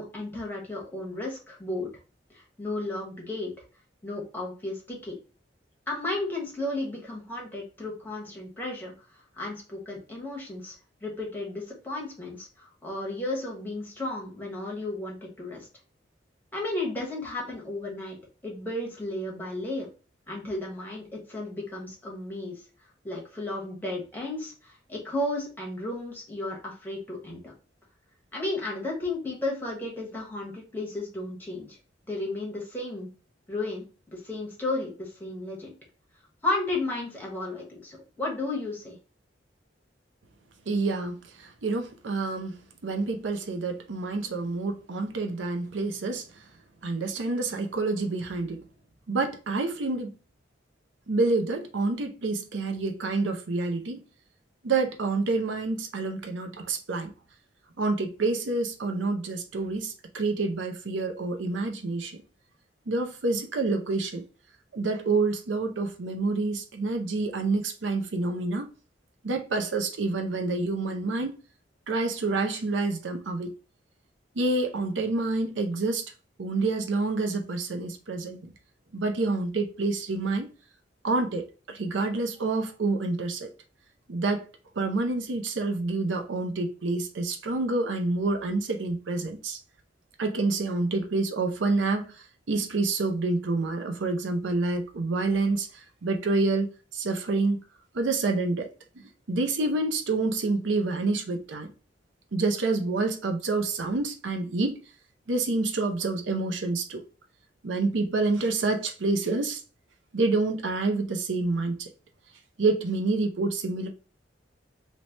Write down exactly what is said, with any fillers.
Enter at your own risk board. No locked gate, no obvious decay. A mind can slowly become haunted through constant pressure, unspoken emotions, repeated disappointments, or years of being strong when all you wanted to rest. I mean, it doesn't happen overnight, it builds layer by layer until the mind itself becomes a maze, like full of dead ends, echoes, and rooms you are afraid to enter. I mean, another thing people forget is the haunted places don't change. They remain the same ruin, the same story, the same legend. Haunted minds evolve, I think so. What do you say? Yeah, you know, um, when people say that minds are more haunted than places, I understand the psychology behind it. But I firmly believe that haunted places carry a kind of reality that haunted minds alone cannot explain. Haunted places are not just stories created by fear or imagination. They are physical location that holds lot of memories, energy, unexplained phenomena that persist even when the human mind tries to rationalize them away. A haunted mind exists only as long as a person is present, but a haunted place remain haunted regardless of who enters it. That permanency itself gives the haunted place a stronger and more unsettling presence. I can say haunted places often have history soaked in trauma, for example, like violence, betrayal, suffering, or the sudden death. These events don't simply vanish with time. Just as walls absorb sounds and heat, they seem to absorb emotions too. When people enter such places, they don't arrive with the same mindset. Yet many report similar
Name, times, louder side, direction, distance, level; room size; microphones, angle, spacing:
voice 1, 0.0-1.9 2.3-3.5 4.0-5.1 5.9-8.9 9.4-10.7 11.0-15.7 16.5-18.2 18.4-19.9 20.3-22.6 23.0-27.5 28.3-31.8 32.0-33.1 33.5-35.7 36.4-39.0, left 2 dB, 10° left, 1.3 m, -33 dB
voice 2, 40.7-42.5 42.8-46.3 46.8-48.6 49.1-50.1 51.1-54.0 54.6-57.1 57.8-62.1 62.9-64.2 64.7-68.7 69.2-71.4 71.9-73.5 74.4-76.0 76.4-78.5 78.9-80.5 81.0-83.5 84.1-84.4 84.8-89.6 90.2-92.0 92.5-95.7 96.0-97.6 97.9-98.7 99.3-101.7 102.3-104.8 105.3-107.0 107.6-109.6 110.1-111.9 112.6-113.9, right 3 dB, 85° right, 0.6 m, -28 dB
3.2 x 2.9 x 2.8 m
head